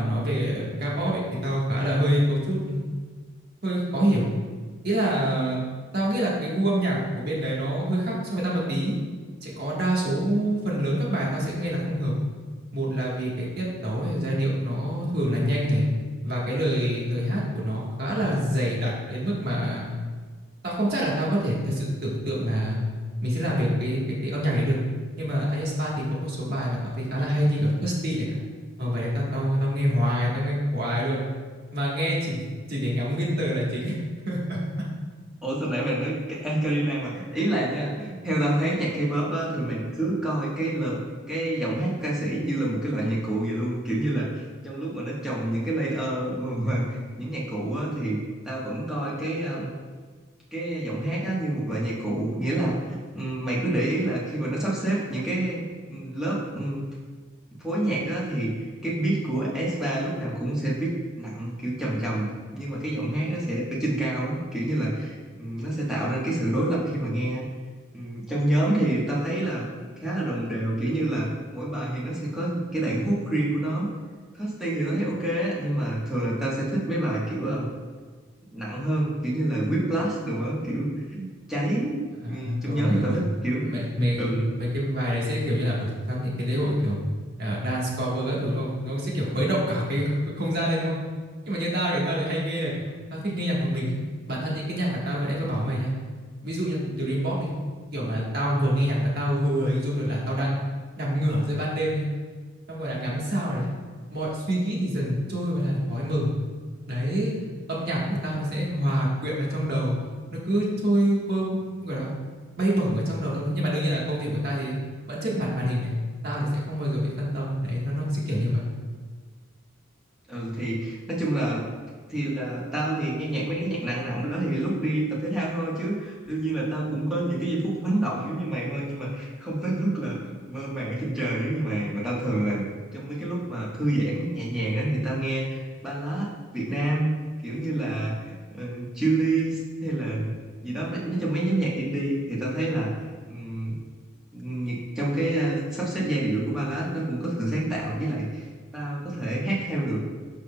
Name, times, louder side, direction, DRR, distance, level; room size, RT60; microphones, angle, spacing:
voice 1, 0.0-2.8 3.6-4.3 4.8-5.6 5.9-8.9 9.4-12.1 12.7-15.8 16.2-19.9 20.6-22.8 23.2-24.8 25.2-28.4 28.8-31.2 31.7-32.4 32.7-34.0 34.3-34.6 82.2-83.2 83.6-87.0 87.4-91.0 91.4-94.0 94.3-95.9 96.4-97.5 97.9-100.6 101.0-102.1 102.7-103.7 104.1-106.3 106.9-107.3 107.7-110.0 110.3-112.1 112.6-114.7 115.1-115.9 116.2-118.6, equal, 50° right, -4 dB, 1.3 m, -26 dB
voice 2, 35.4-48.2 48.4-49.7 50.5-55.6 55.9-56.9 57.6-67.4 67.9-69.7 70.0-73.9 74.3-77.7 78.5-81.9 82.3-83.6 84.0-84.5 120.3-121.6 122.1-132.6 132.9-137.1 137.4-140.3 140.6-142.9 143.3-143.8 144.3-148.5 148.7-150.0, right 1 dB, 5° right, -7 dB, 1.1 m, -27 dB
11.0 x 4.3 x 2.2 m, 1.5 s
head